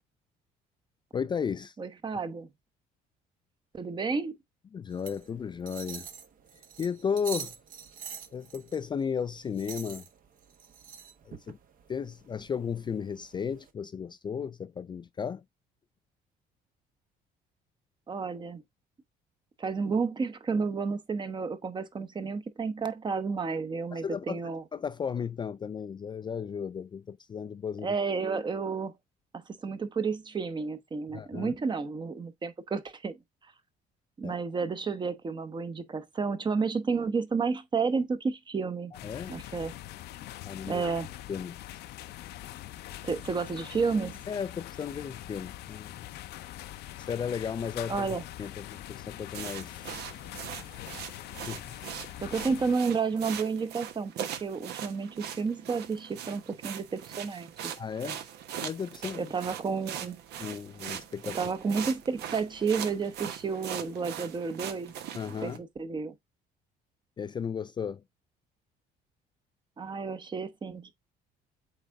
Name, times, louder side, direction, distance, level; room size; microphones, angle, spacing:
voice 1, 1.1-1.8 4.7-6.1 6.8-7.6 8.3-10.1 11.2-11.6 11.9-15.4 23.9-27.9 31.1-31.6 34.2-34.4 38.9-39.4 40.4-40.8 41.3-41.8 44.3-46.1 47.0-48.1 48.4-49.9 51.5-51.8 57.8-58.2 58.6-59.3 60.4-61.4 65.1-65.6 67.2-68.0, left 7 dB, 25° left, 0.4 m, -35 dB
voice 2, 1.8-2.5 3.7-4.4 18.1-18.6 19.6-24.6 27.8-28.9 29.3-33.1 34.2-38.9 39.3-39.7 40.7-41.1 43.0-44.2 47.9-48.2 52.2-57.5 59.1-60.2 61.3-64.9 65.4-66.1 69.8-70.9, right 5 dB, 25° right, 0.9 m, -31 dB
sound 1, 4.9-13.7, right 7 dB, 55° right, 1.1 m, -46 dB
sound 2, 38.9-52.8, left 14 dB, 75° left, 0.6 m, -43 dB
soupani nohama po zasnezene silnici, 49.3-65.6, right 9 dB, 75° right, 1.1 m, -41 dB
8.1 x 3.5 x 3.5 m
cardioid pair, 110°, 17 cm